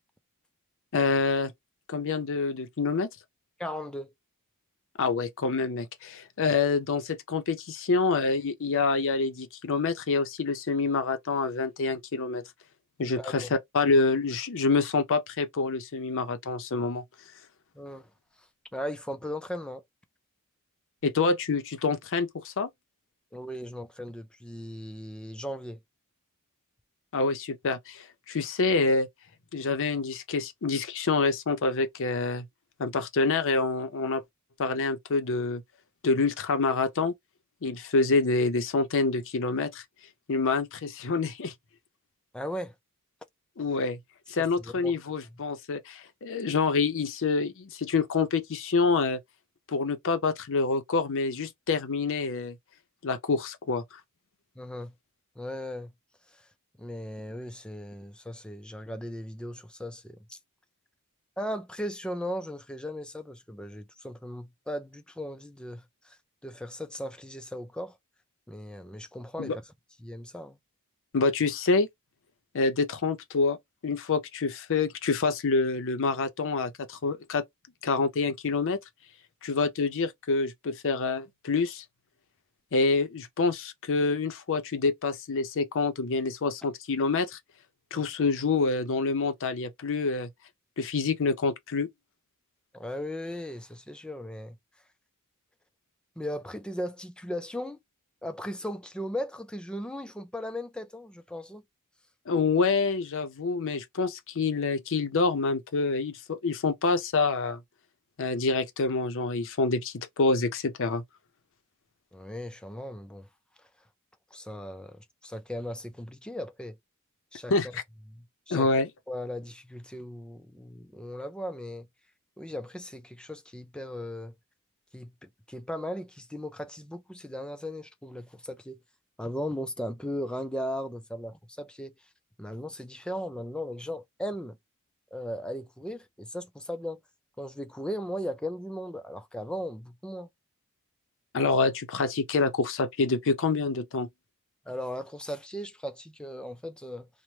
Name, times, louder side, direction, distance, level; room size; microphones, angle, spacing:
voice 1, 0.9-1.5 1.9-3.1 5.0-12.4 13.0-13.5 13.7-17.0 21.0-22.7 27.1-29.1 29.5-32.5 32.8-34.2 34.6-35.6 36.0-37.1 37.6-39.8 40.3-41.5 43.6-44.0 44.3-49.2 49.7-52.6 53.0-53.8 69.4-69.5 71.1-71.9 72.5-73.6 73.8-77.4 77.8-78.8 79.4-81.8 82.7-87.4 87.9-90.3 90.8-91.9 102.3-107.6 108.2-111.0 117.5-117.8 118.5-118.9 141.3-144.1, left 4 dB, 60° left, 0.6 m, -27 dB
voice 2, 3.6-4.1 13.2-13.5 17.7-18.1 18.4-18.5 18.7-19.8 23.3-25.8 42.3-42.8 44.4-45.0 45.3-45.4 54.6-54.9 55.4-55.9 56.3-56.5 56.8-60.4 61.4-68.0 68.5-69.6 70.0-70.6 87.9-88.0 92.7-94.6 96.2-97.8 98.2-101.6 112.1-113.3 114.3-116.8 117.3-117.5 118.1-118.7 119.1-121.9 122.4-124.3 124.9-128.8 129.2-131.9 132.4-134.6 135.1-137.0 137.4-140.3 144.7-147.1, equal, 5° left, 0.4 m, -37 dB
3.1 x 2.1 x 2.7 m
head